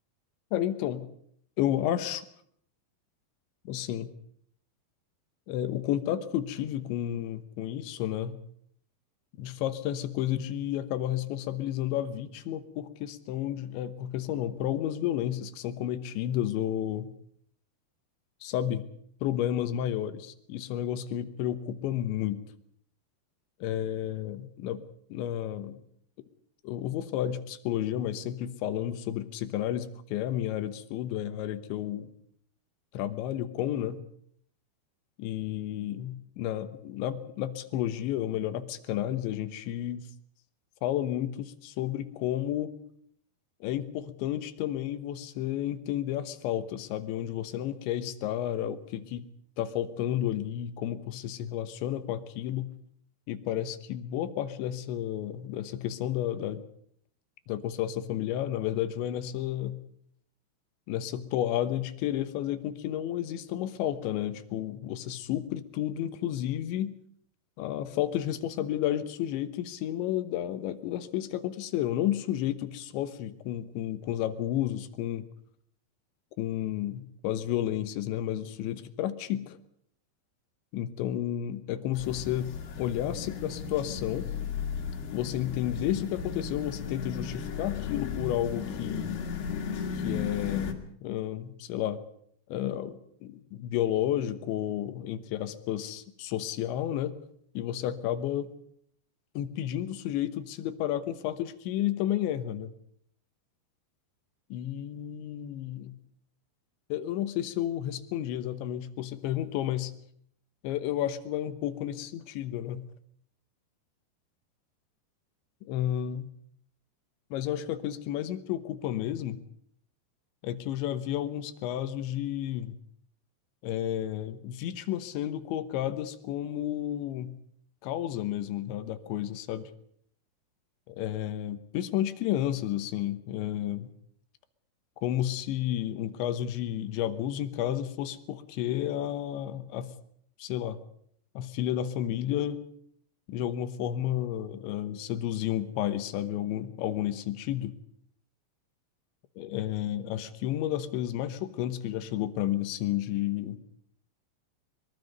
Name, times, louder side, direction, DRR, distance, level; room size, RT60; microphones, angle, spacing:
voice 1, 0.5-1.1 1.6-2.3 3.7-4.1 5.5-8.4 9.4-17.1 18.4-18.8 19.2-22.4 23.6-24.8 25.1-25.8 26.6-32.1 32.9-34.0 35.2-40.1 40.8-42.7 43.6-49.2 49.6-52.7 53.3-56.6 57.5-59.8 60.9-66.9 67.6-75.3 76.4-79.6 80.7-84.3 85.1-89.1 89.9-92.0 92.5-97.1 97.5-98.5 99.3-102.7 104.5-106.0 106.9-109.9 110.6-112.8 115.6-116.2 117.3-119.4 120.4-122.7 123.6-127.3 127.8-129.7 131.0-133.9 135.0-139.9 140.4-140.8 141.3-142.6 143.3-147.7 149.4-153.6, left 12 dB, 85° left, 11 dB, 3.5 m, -31 dB
sound 1, 81.9-90.7, left 6 dB, 65° left, 3.7 m, -35 dB
23.0 x 22.0 x 5.3 m, 0.66 s
omnidirectional pair, 5.1 m